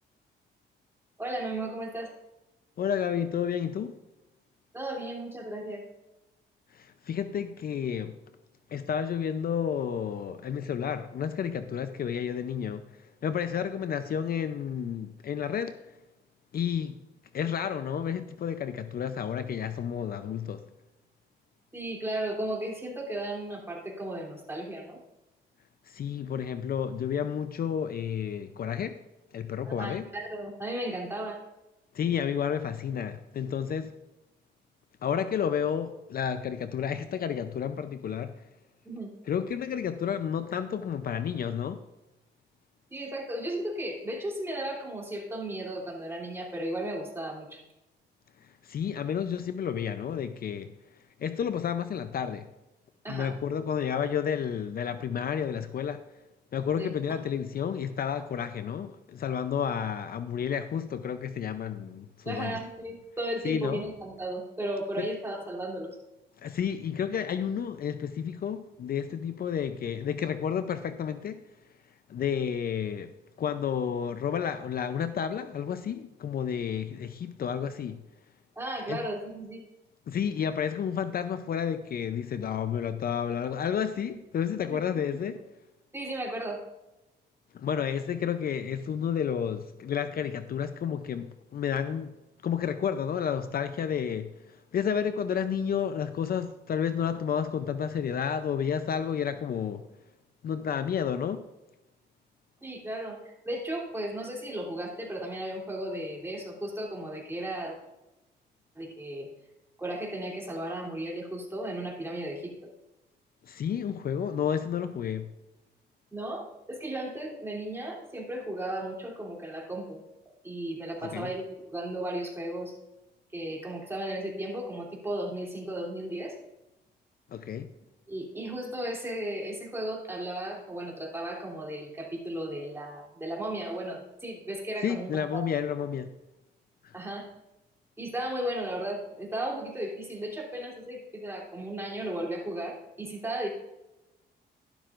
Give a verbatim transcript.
Hola, Memo, ¿cómo estás? Hola Gaby, ¿todo bien? ¿Y tú? Todo bien, muchas gracias. Fíjate que estaba yo viendo en mi celular unas caricaturas que veía yo de niño. Me apareció la recomendación en, en la red y es raro, ¿no? Ver ese tipo de caricaturas ahora que ya somos adultos. Sí, claro, como que siento que dan una parte como de nostalgia, ¿no? Sí, por ejemplo, yo veía mucho eh, Coraje, el perro Ajá, cobarde. claro. A mí me encantaba. Sí, a mí igual me fascina. Entonces, ahora que lo veo, la caricatura, esta caricatura en particular, Ujú. creo que es una caricatura no tanto como para niños, ¿no? Sí, exacto. Yo siento que, de hecho, sí me daba como cierto miedo cuando era niña, pero igual me gustaba mucho. Sí, a menos yo siempre lo veía, ¿no? De que esto lo pasaba más en la tarde. Me Ajá, acuerdo cuando llegaba yo del- de la primaria, de la escuela. Me acuerdo que sí. prendía la televisión y estaba Coraje, ¿no? Salvando a, a Muriel y a Justo, creo que se llaman sus nombres. Ajá, sí, todo el Sí, tiempo bien ¿no? encantado, pero por ahí Pe- estaba salvándolos. Sí, y creo que hay uno en específico de este tipo de que, de que recuerdo perfectamente, de cuando roba la- la- una tabla, algo así, como de Egipto, algo así. Ah, claro, sí, sí, sí. Sí, y aparece como un fantasma fuera de que dice, dame la tabla, algo, algo así. No sé si te acuerdas de ese. Sí, sí, me acuerdo. Bueno, ese creo que es uno de los de las caricaturas como que me dan, como que recuerdo, ¿no? La nostalgia de, de saber que cuando eras niño las cosas tal vez no las tomabas con tanta seriedad o veías algo y era como, no te daba miedo, ¿no? Sí, claro. De hecho, pues no sé si lo jugaste, pero también había un juego de, de eso, justo como de que era de que Coraje tenía que salvar a Muriel de Justo en una pirámide de Egipto. Sí, un juego. No, ese no lo jugué. ¿No? Es que yo antes de niña siempre jugaba mucho como que en la compu y me la Ok. pasaba ahí jugando varios juegos que como que estaban en ese tiempo, como tipo dos mil cinco, dos mil diez. Ok. Y, y justo ese, ese juego hablaba, o bueno, trataba como del capítulo de la, de la momia. Bueno, sí, ves que era como Sí, un la momia, fantasma. era la momia. Ajá. Y estaba muy bueno, la verdad. Estaba un poquito difícil. De hecho, apenas hace que será como un año lo volví a jugar. Y sí estaba difícil.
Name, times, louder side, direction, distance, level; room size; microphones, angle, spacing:
voice 1, 1.2-2.1 4.7-5.8 21.7-25.0 29.7-31.4 38.8-39.1 42.9-47.6 53.0-53.3 56.8-56.9 62.2-65.9 78.5-79.6 84.7-84.8 85.9-86.6 102.6-107.7 108.7-109.3 109.8-112.5 116.1-120.0 120.4-122.8 123.3-126.3 128.1-135.2 136.9-137.2 138.0-143.5, right 1 dB, 15° right, 3.1 m, -35 dB
voice 2, 2.8-4.0 6.7-8.2 8.7-12.8 13.2-15.8 16.5-17.0 17.3-20.6 25.9-29.0 29.3-30.1 31.9-33.9 35.0-38.3 39.3-41.8 48.4-50.7 51.2-52.5 53.1-56.0 56.5-62.6 63.4-63.8 65.0-65.1 66.4-71.4 72.1-73.1 73.4-78.0 78.9-79.0 80.1-85.4 87.5-92.2 92.4-99.8 100.4-101.4 113.5-115.3 121.0-121.3 127.3-127.7 134.8-136.1 136.8-136.9, left 8 dB, 55° left, 0.6 m, -31 dB
12.0 x 12.0 x 2.5 m
cardioid pair, 90°, 19 cm